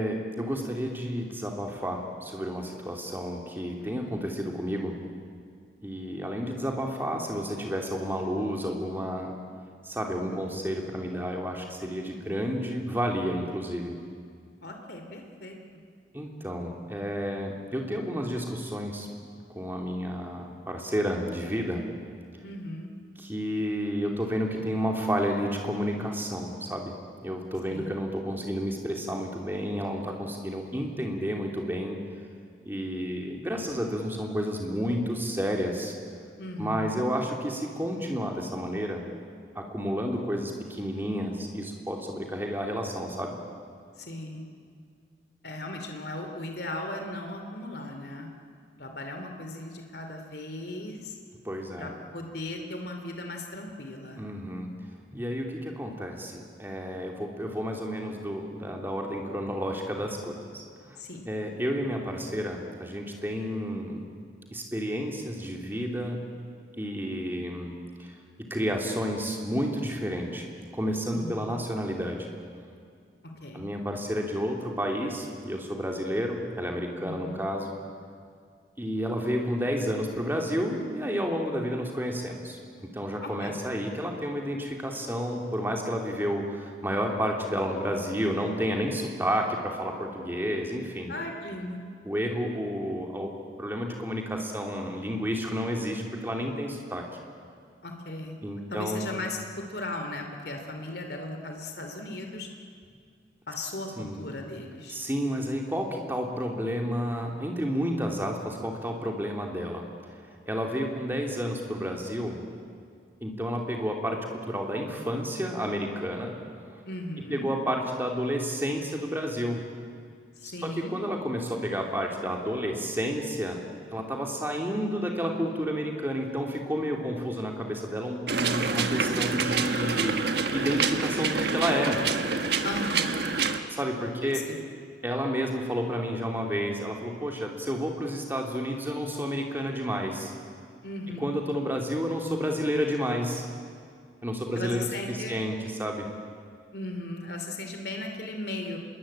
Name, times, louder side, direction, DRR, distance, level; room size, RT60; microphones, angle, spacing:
voice 1, 0.0-5.0 5.8-9.4 9.8-13.9 16.1-19.1 19.5-21.8 23.2-26.9 27.2-32.0 32.6-36.0 36.6-39.0 39.5-43.4 51.4-51.9 54.2-54.7 55.1-61.0 61.3-64.0 64.5-66.2 66.8-67.7 68.0-68.1 68.5-70.5 70.7-72.3 73.5-77.7 78.8-91.2 92.0-93.3 93.6-97.0 98.4-99.1 103.6-103.7 104.0-104.2 104.9-109.8 110.5-112.4 113.2-116.3 117.3-119.6 120.4-123.6 123.9-132.0 133.7-134.4 135.0-140.3 141.2-143.5 144.2-146.1, equal, 10° right, 1 dB, 3.0 m, -31 dB
voice 2, 3.8-4.3 14.6-15.9 22.4-22.9 27.7-28.0 36.4-37.0 44.0-44.4 45.4-48.3 48.8-51.2 51.8-54.2 61.0-61.2 71.1-71.7 73.4-73.7 76.9-77.4 83.2-83.5 91.1-91.8 97.8-98.4 98.7-99.4 99.7-102.5 103.5-103.9 104.2-105.0 116.8-117.5 120.4-121.0 132.6-133.1 134.2-134.6 140.8-141.3 144.5-145.4 146.7-148.8, left 2 dB, 65° left, 4 dB, 2.8 m, -37 dB
sound 1, 128.3-133.6, right 4 dB, 65° right, 1.4 m, -27 dB
26.5 x 22.0 x 8.8 m, 2.2 s
head